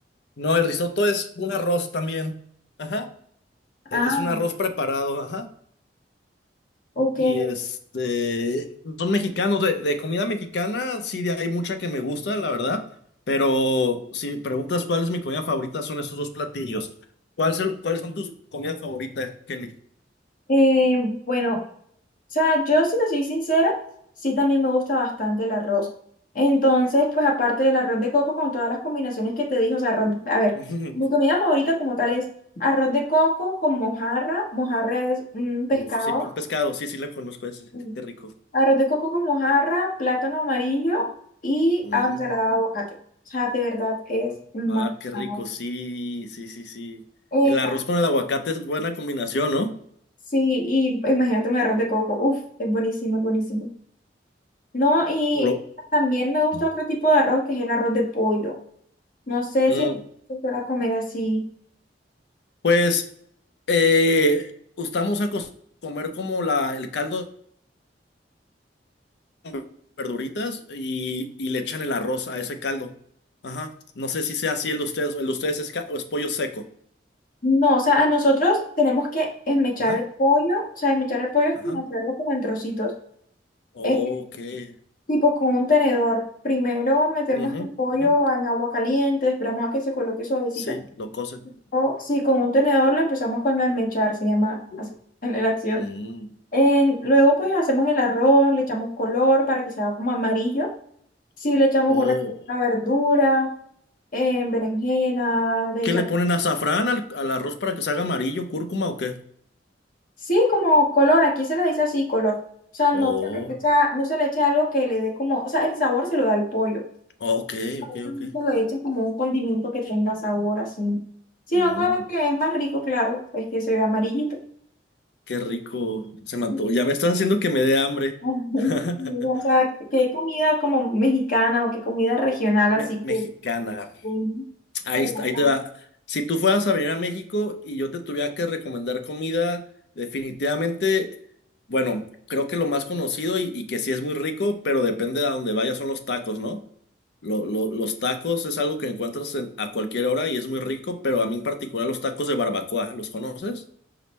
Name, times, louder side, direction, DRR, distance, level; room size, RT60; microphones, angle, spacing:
voice 1, 0.4-2.4 2.8-3.1 3.9-5.5 7.2-7.7 7.9-12.8 13.3-16.9 17.4-19.7 30.6-31.0 35.7-35.9 36.2-37.7 38.0-38.3 41.8-42.2 44.7-47.0 47.4-49.7 55.3-55.6 56.5-56.6 59.7-60.0 62.6-63.0 63.7-64.5 64.8-65.5 65.8-67.2 69.4-69.6 70.0-72.9 73.4-73.7 74.0-76.6 79.8-80.0 81.7-81.8 83.7-84.7 87.3-87.7 88.0-88.1 90.5-91.4 94.7-94.8 95.8-96.3 101.9-102.4 105.8-109.2 112.9-113.6 117.2-118.3 121.5-122.0 125.3-128.1 128.6-129.0 132.7-133.2 133.4-133.9 134.8-135.7 136.1-139.6 140.0-141.1 141.7-142.0 142.3-146.6 147.2-153.6, left 2 dB, 65° left, 7 dB, 0.5 m, -26 dB
voice 2, 3.9-4.4 7.0-7.5 20.5-21.6 22.3-23.7 24.2-25.9 26.3-30.5 31.0-32.2 32.6-36.3 37.7-37.9 38.5-41.1 41.4-42.9 43.3-44.9 45.1-45.4 47.3-47.7 50.3-53.7 54.7-55.5 55.9-58.5 59.3-59.9 60.3-61.4 77.4-82.9 83.8-84.1 85.1-90.7 91.7-94.9 95.2-95.8 96.5-100.7 101.4-102.1 102.5-103.5 104.1-106.0 110.3-112.4 112.7-116.8 117.9-121.0 121.5-124.3 126.5-126.6 128.2-133.3 134.0-134.5 135.0-135.4, left 1 dB, 50° left, -1 dB, 1.1 m, -22 dB
4.9 x 2.0 x 4.1 m, 0.65 s
head